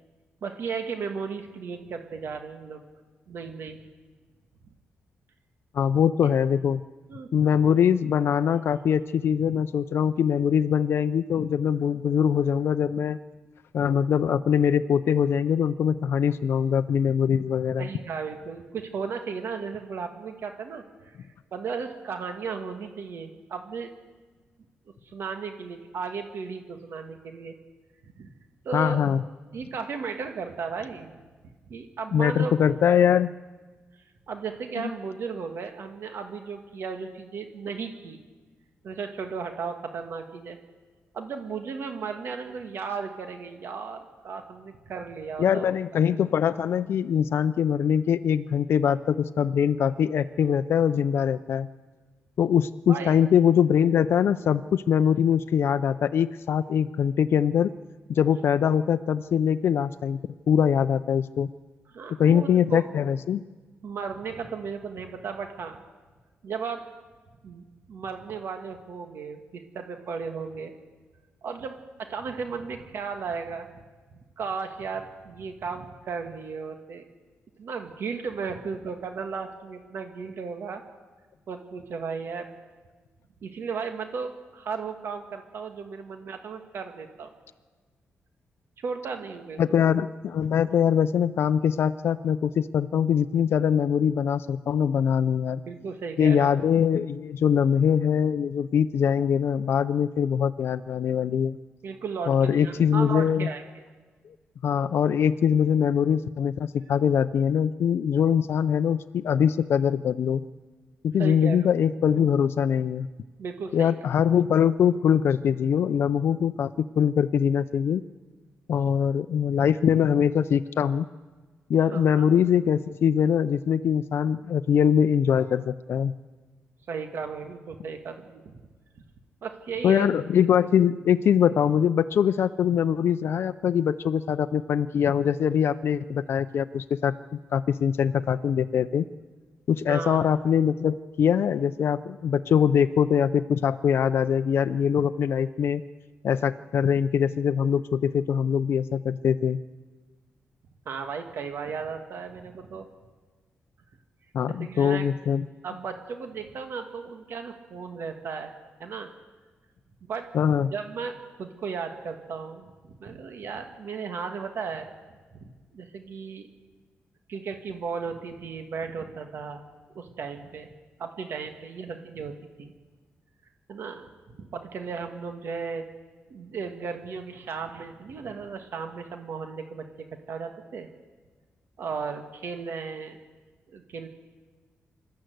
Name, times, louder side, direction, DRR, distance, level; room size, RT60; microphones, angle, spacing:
voice 1, 0.4-2.8 3.3-3.8 7.1-7.3 17.8-21.2 21.5-23.9 25.1-27.5 28.2-28.3 28.6-29.0 29.5-31.1 31.7-32.5 34.3-38.2 38.8-40.6 41.1-45.7 52.9-53.2 61.9-62.9 63.8-65.8 66.4-66.8 67.4-70.7 71.4-73.7 74.4-77.0 77.6-80.8 81.5-82.5 83.4-87.3 88.8-89.8 95.7-96.5 101.8-103.8 111.2-111.7 113.4-114.1 121.9-122.3 126.9-128.4 129.4-130.1 139.9-140.3 150.8-152.8 154.5-155.1 155.6-158.5 158.8-159.1 160.1-160.3 160.7-164.9 165.4-166.5 167.3-169.6 169.9-170.7 171.0-172.7 173.7-174.1 174.4-175.8 176.3-180.9 181.8-183.2 183.7-184.1, right 5 dB, 65° right, 6 dB, 1.7 m, -35 dB
voice 2, 5.7-6.8 7.3-13.2 13.7-17.9 28.7-29.2 32.1-33.3 45.4-51.7 52.4-57.7 58.1-60.2 60.5-61.5 62.2-63.4 89.6-95.6 96.2-101.6 102.3-103.5 104.2-104.3 104.6-110.4 111.0-113.1 113.7-116.7 117.0-118.0 118.7-121.1 121.7-126.1 129.8-137.1 137.5-139.0 139.7-145.8 146.2-149.6 154.3-155.4 160.3-160.7, left 8 dB, 65° left, 11 dB, 0.5 m, -23 dB
26.5 x 12.5 x 7.9 m, 1.4 s
wide cardioid pair, 165°, 4 cm